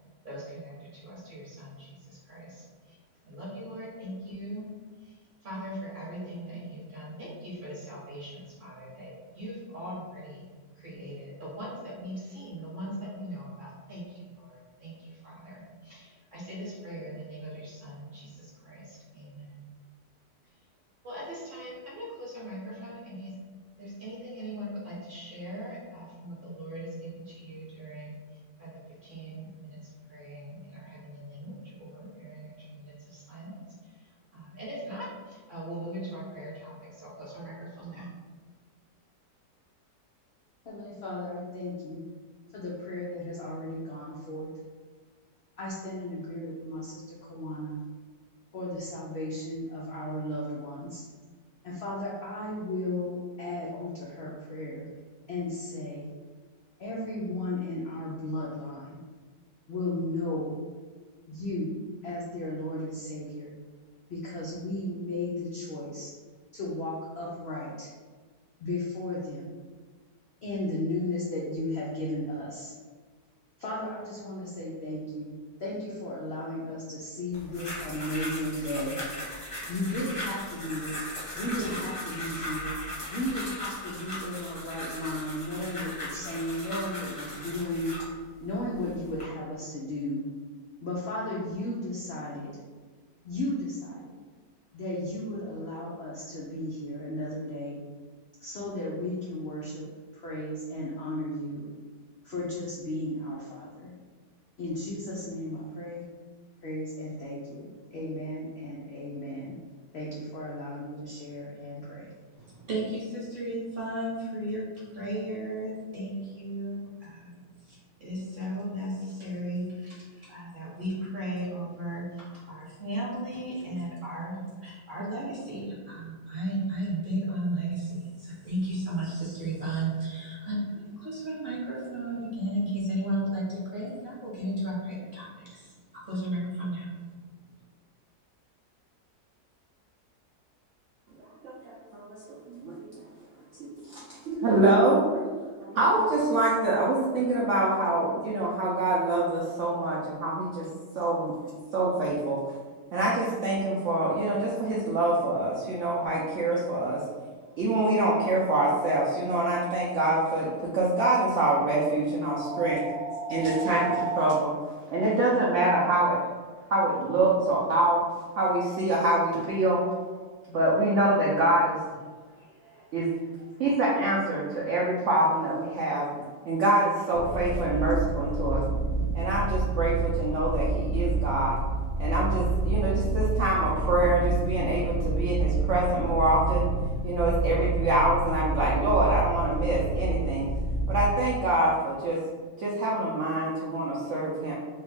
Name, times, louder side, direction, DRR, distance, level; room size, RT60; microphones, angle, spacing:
voice 1, 0.2-3.0 3.2-4.7 5.0-10.5 10.7-19.6 20.4-20.5 21.0-23.4 23.8-28.1 28.6-38.1 112.4-137.1 137.4-137.5, right 1 dB, 35° right, -7 dB, 1.0 m, -36 dB
voice 2, 40.6-42.1 42.5-44.5 45.6-47.8 48.5-51.0 51.6-54.9 55.3-56.1 56.8-59.0 59.7-60.5 61.3-63.5 64.1-66.1 66.5-67.9 68.6-69.5 70.4-72.7 73.6-75.3 75.6-79.0 79.7-81.0 81.3-88.2 88.4-90.2 90.8-92.6 93.2-94.1 94.7-97.8 98.4-99.9 100.1-101.6 102.2-103.9 104.6-106.0 106.6-109.5 109.9-112.1, left 1 dB, 85° left, -5 dB, 0.5 m, -35 dB
sound 1, 77.3-88.1 88.8-89.2, left 1 dB, 30° left, 0.7 m, -38 dB
voice 3, 141.2-142.2 142.5-142.9 143.6-145.3 145.6-150.7 151.0-151.3 151.7-152.4 152.9-157.0 157.6-164.5 164.8-166.2 166.7-168.0 168.3-169.9 170.5-171.8 172.9-173.1 173.6-176.1 176.5-178.6 179.1-181.6 182.0-186.7 187.0-190.5 190.9-192.2 192.6-194.5, right 2 dB, 85° right, -5 dB, 0.6 m, -25 dB
sound 2, 177.1-191.1, right 3 dB, 60° left, 0.8 m, -28 dB
3.3 x 2.3 x 3.4 m, 1.4 s
omnidirectional pair, 1.8 m